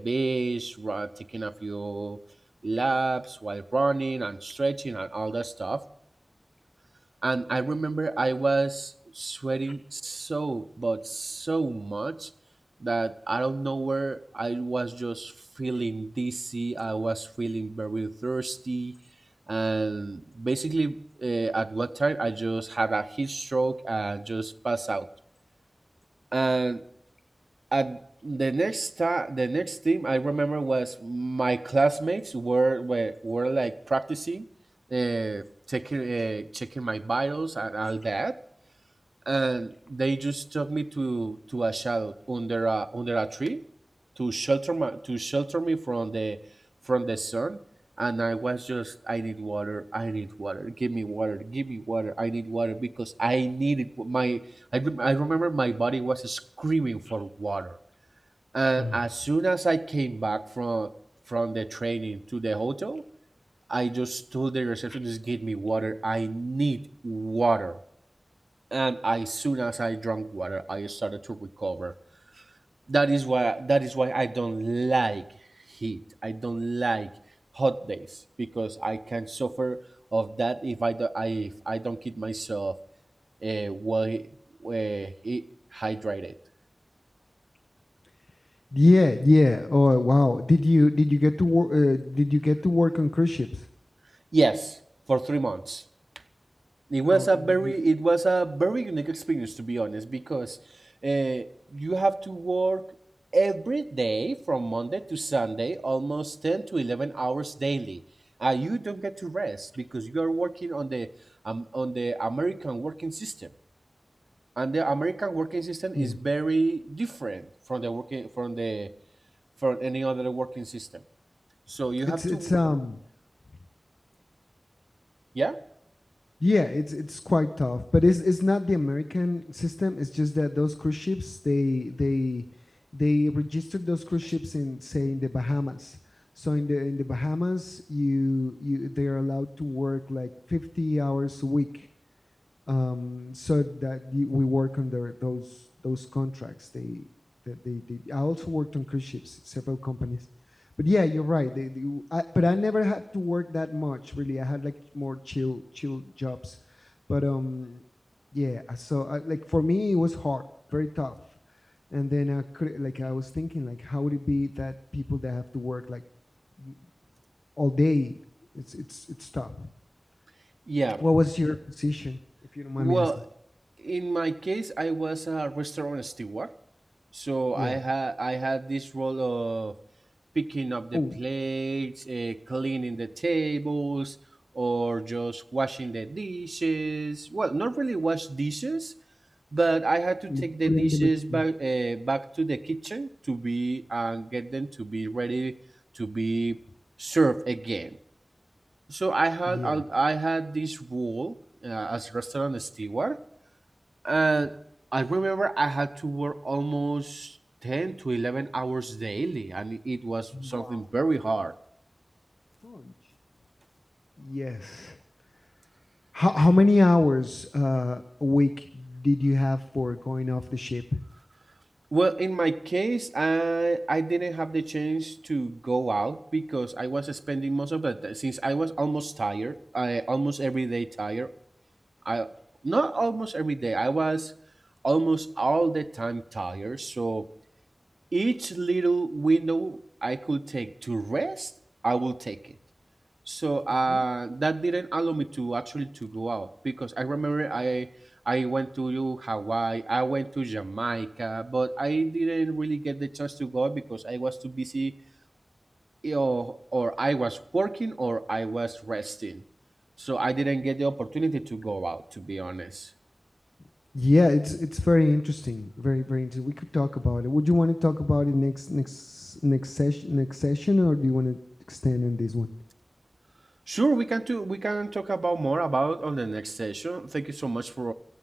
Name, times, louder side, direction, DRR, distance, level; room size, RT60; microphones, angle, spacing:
voice 1, 0.0-2.2 2.6-5.8 7.2-12.3 12.8-19.0 19.5-25.1 26.3-26.8 27.7-34.5 34.9-38.4 39.3-43.6 44.2-46.4 46.9-47.6 48.0-54.5 54.7-57.8 58.5-60.9 61.3-63.0 63.7-67.8 68.7-71.9 72.4-72.5 72.9-75.3 75.7-77.1 77.5-79.8 80.1-82.8 83.4-84.3 84.6-86.4 94.3-94.8 95.1-95.8 96.9-103.0 103.3-108.0 108.4-111.1 111.4-113.5 114.6-118.9 119.6-121.0 121.7-122.5 125.3-125.7 170.7-171.0 172.8-173.3 173.8-176.5 177.1-179.8 180.4-184.2 184.5-188.9 189.5-195.5 195.9-196.6 197.0-198.0 198.9-203.2 204.0-204.6 204.9-207.4 207.6-211.6 221.9-231.3 232.0-232.3 232.6-234.3 234.8-237.3 238.1-241.5 241.8-242.5 243.3-247.9 248.3-254.9 256.0-259.4 260.0-262.9 273.7-277.9, right 3 dB, 85° right, 12 dB, 0.6 m, -28 dB
voice 2, 88.7-93.7 97.1-97.3 97.6-97.7 115.9-116.2 122.1-123.0 126.4-132.4 132.9-136.0 136.4-141.9 142.7-147.0 147.5-150.3 150.8-157.8 158.3-160.4 160.7-161.1 161.9-166.0 166.6-166.7 167.6-168.1 168.5-169.7 171.0-172.2 172.5-173.1 177.5-177.8 180.9-181.2 190.3-191.4 199.5-199.8 210.3-210.8 212.6-212.9 214.2-215.0 216.1-221.0 243.9-244.1 263.9-271.4 271.7-272.5, left 2 dB, 70° left, 9 dB, 0.6 m, -25 dB
19.0 x 15.5 x 3.9 m, 0.73 s
wide cardioid pair, 60°, 0 cm